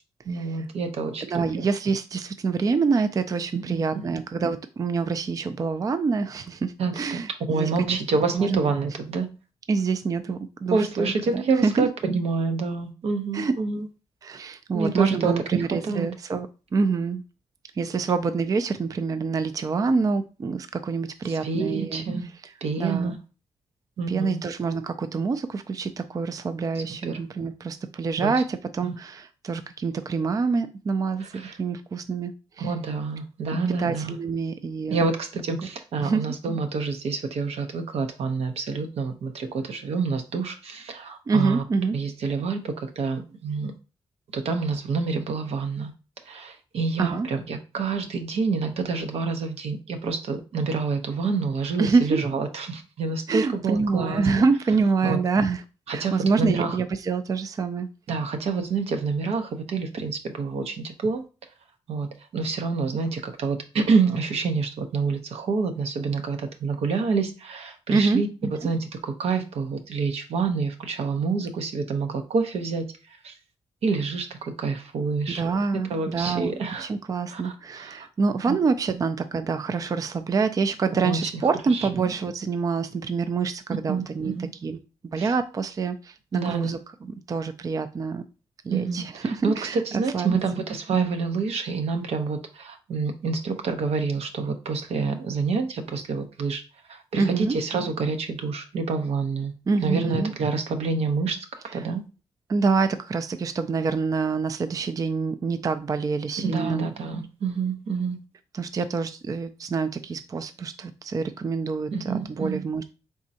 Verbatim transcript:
Вот, и это очень Да, тоже если есть действительно время на это, это очень приятно. Я когда вот у меня в России еще была ванная, Да, да. Ой, здесь, конечно, молчите, у вас нету можно. ванны тут, да? И здесь нету, Ой, душ только, слушайте, ну да. я вас так понимаю, да. Мгм, мгм. Мне Вот, тоже можно было, дома например, если прихватает. сва мгм. Если свободный вечер, например, налить ванну, м, с какой-нибудь приятной, Свечи, да, пена. пеной. Мгм. Тоже можно какую-то музыку включить такую расслабляющую, Супер. например, просто полежать, а Очень, потом да. тоже какими-то кремами намазаться такими вкусными, О да, да-да-да. питательными и Я вот, кстати, такой. а, у нас дома тоже здесь вот я уже отвыкла от ванны абсолютно. Вот мы три года живем, у нас душ. Мгм, А вот мы мгм. ездили в Альпы, когда, м, то там у нас в номере была ванна. И я Ага. прям, я каждый день, иногда даже два раза в день, я просто набирала эту ванну, ложилась и лежала там. Мне настолько было Понимаю, классно. понимаю, Вот. да. Хотя вот в Возможно, я номерах, я бы сделала то же самое. да, хотя вот, знаете, в номерах и в отеле, в принципе, было очень тепло. Вот. Но все равно, знаете, как-то вот ощущение, что вот на улице холодно, особенно когда там нагулялись, Мгм, пришли, и вот, мгм. знаете, такой кайф был вот лечь в ванну, я включала музыку, себе там могла кофе взять, и лежишь такой, кайфуешь. Да, Это да, вообще очень классно. Ну, ванна вообще-то она такая, да, хорошо расслабляет. Я еще когда раньше очень спортом хорошо. побольше вот занималась, например, мышцы, когда Мгм, вот они мгм. такие болят после Да-да. нагрузок, м, тоже приятно лечь, Мгм. Ну вот, кстати, знаете, мы там расслабиться. вот осваивали лыжи, и нам прям вот м, инструктор говорил, что вот после занятия, после вот лыж, приходите и Мгм, сразу в горячий душ, либо в ванную. Наверное, это мгм. для расслабления мышц как-то, да? Да, это как раз таки, чтобы, наверное, на следующий день не так болели Да, сильно. да, да. Мгм, мгм, Потому что я тоже э, знаю такие способы, что вот, э, рекомендуют от мгм, боли мгм. в мышцах.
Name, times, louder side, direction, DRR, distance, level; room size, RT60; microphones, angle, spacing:
voice 1, 0.2-1.7 3.5-4.2 6.8-7.2 7.5-9.3 10.7-13.9 14.7-16.1 21.2-22.3 22.6-23.2 24.0-24.4 26.7-27.2 28.2-28.3 28.8-29.0 31.2-31.6 32.6-34.2 34.9-41.6 41.9-43.7 44.3-45.9 46.3-54.3 55.0-55.2 55.9-56.8 58.1-61.2 61.9-62.1 62.3-68.3 68.6-72.8 73.2-73.3 73.8-75.4 75.9-76.9 77.3-78.1 78.5-78.6 78.9-79.0 81.0-81.3 81.7-82.1 83.9-84.5 85.2-85.3 86.3-86.7 88.7-96.6 96.9-99.5 99.8-101.4 101.7-102.0 106.4-108.2 111.9-112.6, right 4 dB, 80° right, 6 dB, 0.7 m, -27 dB
voice 2, 1.2-8.0 8.3-8.6 9.7-11.9 13.3-13.5 14.2-16.5 16.7-17.2 17.8-22.1 22.8-23.1 24.1-32.7 33.8-35.0 36.0-36.3 41.3-42.0 47.0-47.3 51.8-52.2 53.3-55.6 55.9-57.9 67.9-68.5 75.3-76.5 76.8-84.3 84.6-84.8 85.1-88.2 88.6-90.4 97.1-97.6 99.7-100.3 102.5-106.9 108.5-112.8, right 4 dB, 35° right, 10 dB, 0.3 m, -26 dB
4.1 x 3.6 x 2.7 m, 0.33 s
cardioid pair, 85°, 10 cm